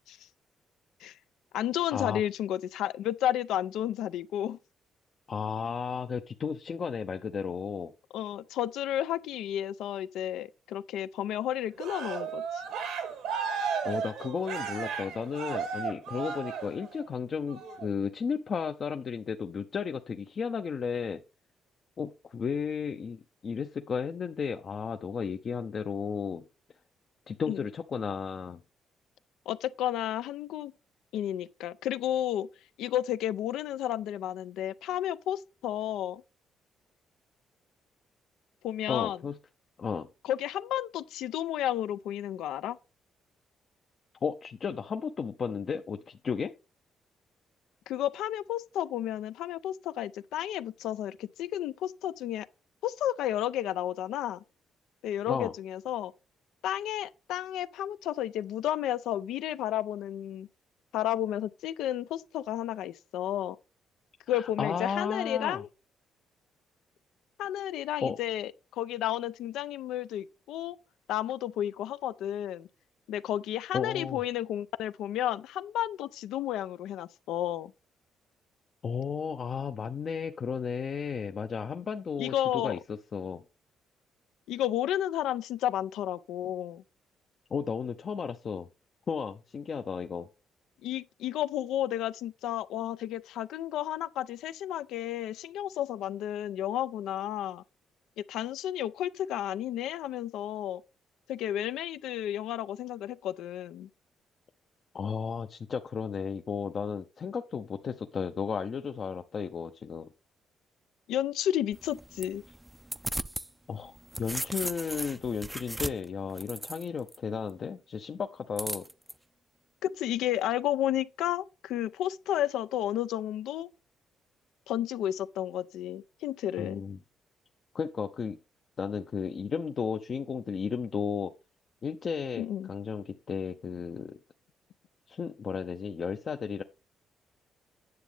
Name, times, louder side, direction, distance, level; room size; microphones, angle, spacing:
voice 1, 1.5-4.6 8.1-12.6 27.5-27.6 29.5-30.7 31.1-32.5 32.8-36.2 38.6-39.2 40.2-42.8 47.9-52.5 52.8-54.4 55.0-56.1 56.6-60.5 60.9-63.6 64.3-65.7 67.4-70.8 71.1-72.7 73.1-77.7 82.2-82.8 84.5-86.8 90.8-97.6 98.3-100.8 101.3-103.9 111.1-112.4 119.8-123.7 124.7-126.8 132.4-132.7, left 12 dB, 85° left, 0.5 m, -32 dB
voice 2, 5.3-7.9 13.8-21.2 22.0-26.5 27.3-28.6 38.9-39.4 39.8-40.1 44.2-46.5 55.3-55.5 64.3-65.6 68.0-68.2 73.7-74.2 78.8-83.4 87.5-88.7 89.1-90.3 104.9-110.1 113.7-118.9 126.6-127.0 127.7-128.4 128.8-131.3 131.8-134.2 135.1-136.6, left 6 dB, 50° left, 0.6 m, -34 dB
Cheering, 11.8-17.0 17.5-17.9, right 6 dB, 90° right, 1.9 m, -34 dB
sound 1, 111.7-113.5 113.9-117.2 118.6-119.1, right 1 dB, 10° right, 0.4 m, -37 dB
9.5 x 7.1 x 3.4 m
cardioid pair, 90°, 0 cm